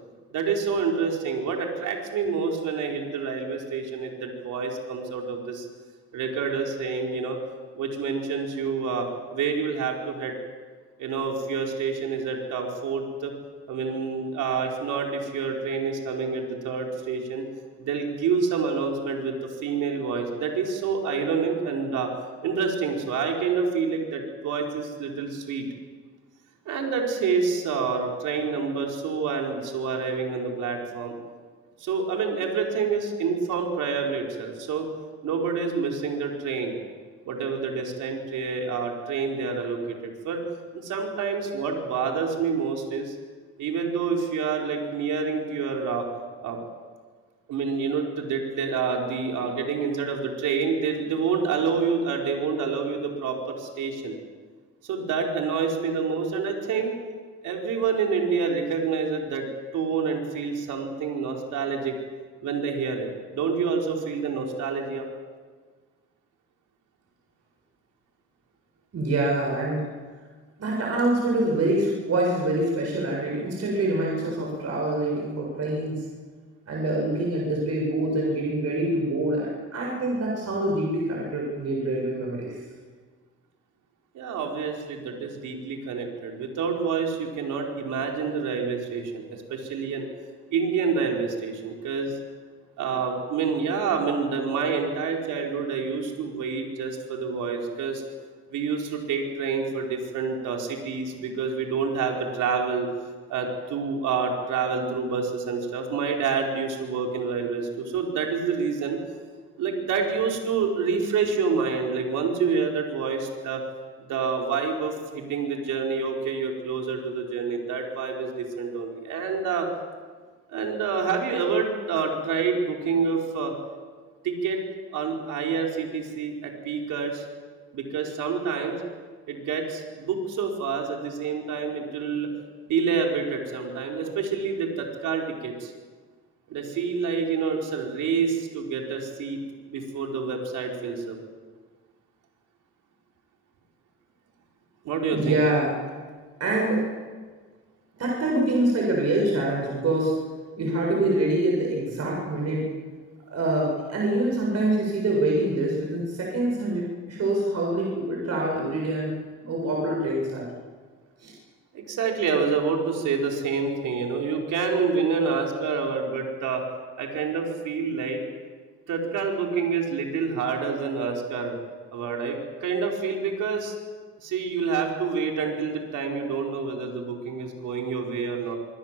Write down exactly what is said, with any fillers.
That is so interesting. What attracts me most when I hit the railway station is that voice comes out of this recorder saying, you know, which mentions you uh, where you'll have to head. You know, if your station is at uh, fourth, I mean, uh, if not, if your train is coming at the third station, they'll give some announcement with the female voice. That is so ironic and uh, interesting. So I kind of feel like that voice is little sweet, and that says uh, train number so and so arriving on the platform. So I mean everything is informed priorly itself, so nobody is missing the train, whatever the destined tra- uh, train they are allocated for. And sometimes what bothers me most is, even though if you are like nearing to your uh, uh, I mean, you know, to the, the, uh, the uh, getting inside of the train, they, they won't allow you. Uh, they won't allow you the proper station. So that annoys me the most, and I think everyone in India recognizes that tone and feels something nostalgic when they hear it. Don't you also feel the nostalgia? Yeah, and that announcement is very voice is very special, and it instantly reminds us of travel, waiting for trains, and uh, looking at display boards and getting ready to board. And I think that sound is deeply connected to Indian railway memories. Yeah, obviously that is deeply connected. Without voice, you cannot imagine the railway station, especially an Indian railway station. Because, uh, I mean, yeah, I mean, the, my entire childhood, I used to wait just for the voice, because we used to take train for different uh, cities because we don't have the travel uh, to uh, travel through buses and stuff. My dad used to work in railways too, so that is the reason. Like that used to refresh your mind. Like once you hear that voice, the the vibe of hitting the journey, okay, you're closer to the journey, that vibe is different only. And uh, and uh, have you ever uh, tried booking of uh, ticket on I R C T C at peak hours? Because sometimes it gets booked so fast, at the same time it will delay a bit at some time, especially the Tatkal tickets. They feel like, you know, it's a race to get a seat before the website fills up. What do you think? Yeah, and that time becomes like a real challenge because you have to be ready at the exact minute. Uh, and even sometimes you see the waiting list within seconds, and it shows how many people travel every day and how popular trains are. Exactly, I was about to say the same thing. You know, you can win an Oscar award, but uh, I kind of feel like Tatkal booking is little harder than Oscar award. I kind of feel because, see, you'll have to wait until the time you don't know whether the booking is going your way or not.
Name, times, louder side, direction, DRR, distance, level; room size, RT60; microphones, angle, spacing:
voice 1, 0.3-5.7 6.1-7.4 7.7-9.1 9.3-10.3 11.0-13.3 13.7-17.4 17.8-19.3 19.6-22.1 22.4-25.7 26.6-31.1 31.8-34.9 35.2-36.7 37.2-40.4 40.7-43.1 43.6-46.0 46.4-46.6 47.5-54.2 54.9-56.9 57.4-59.5 59.7-61.9 62.4-65.1 84.1-90.1 90.5-92.2 92.8-98.0 98.5-102.9 103.3-109.0 109.6-113.6 114.1-119.7 120.5-123.5 124.2-124.6 124.9-127.2 127.7-128.8 129.3-132.3 132.7-135.7 136.5-139.4 139.7-141.2 144.8-145.4 161.7-166.6 167.0-168.2 168.9-171.6 171.9-173.7 174.2-178.6, right 5 dB, 85° right, 1 dB, 4.9 m, -27 dB
voice 2, 68.9-69.8 70.6-76.1 76.7-82.6 145.1-145.7 146.4-146.8 147.9-150.1 150.6-152.6 153.3-159.1 159.4-160.5 161.2-161.3, right 1 dB, 55° right, -1 dB, 7.5 m, -25 dB
25.0 x 25.0 x 7.8 m, 1.5 s
cardioid pair, 90°, 30 cm